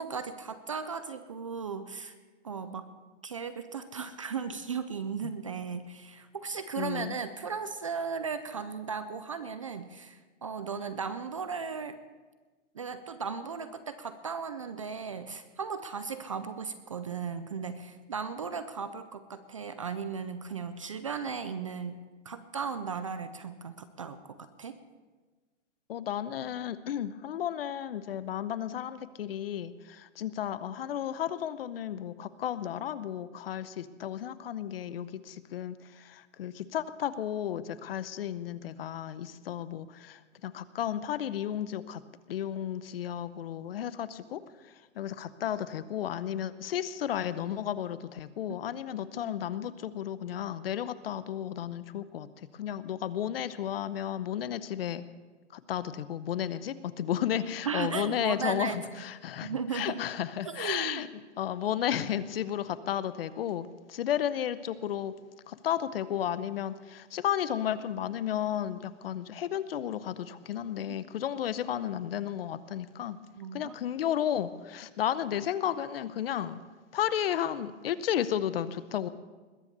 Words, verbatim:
까지 다 짜 가지고 어 막 계획을 짰던 그런 기억이 있는데 혹시 음. 그러면은 프랑스를 간다고 하면은 어 너는 남부를 내가 또 남부를 그때 갔다 왔는데 한번 다시 가보고 싶거든. 근데 남부를 가볼 것 같아? 아니면은 그냥 주변에 있는 가까운 나라를 잠깐 갔다 올 것 같아? 어, 나는 한 번은 이제 마음 받는 사람들끼리 진짜 어, 하루, 하루 정도는 뭐 가까운 나라 뭐 갈 수 있다고 생각하는 게 여기 지금 그 기차 타고 이제 갈 수 있는 데가 있어. 뭐 그냥 가까운 파리 리옹 지역, 가- 리옹 지역으로 해가지고 여기서 갔다 와도 되고 아니면 스위스로 아예 넘어가 버려도 되고 아니면 너처럼 남부 쪽으로 그냥 내려갔다 와도 나는 좋을 것 같아. 그냥 너가 모네 좋아하면 모네네 집에 갔다 와도 되고 모네네 집? 어때 모네 어 모네 정원 원하는 어 모네 집으로 갔다 와도 되고 지베르니르 쪽으로 갔다 와도 되고 아니면 시간이 정말 좀 많으면 약간 이제 해변 쪽으로 가도 좋긴 한데 그 정도의 시간은 안 되는 것 같으니까 그냥 근교로 나는 내 생각에는 그냥 파리에 한 일주일 있어도 난 좋다고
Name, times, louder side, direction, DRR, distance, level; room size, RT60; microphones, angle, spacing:
voice 1, 0.0-2.1 2.4-2.9 3.2-12.0 12.7-24.8 48.5-48.6 57.7-59.0 59.4-60.0 60.5-61.1 70.9-71.0 73.4-73.8, right 5 dB, 30° right, 12 dB, 0.4 m, -36 dB
voice 2, 6.8-7.1 25.9-42.0 42.3-44.4 45.0-55.0 55.5-61.1 61.4-65.1 65.5-73.2 73.5-76.6 76.9-79.1, left 10 dB, 50° left, 15 dB, 0.7 m, -33 dB
21.0 x 7.1 x 6.7 m, 1.3 s
hypercardioid pair, 155°, 37 cm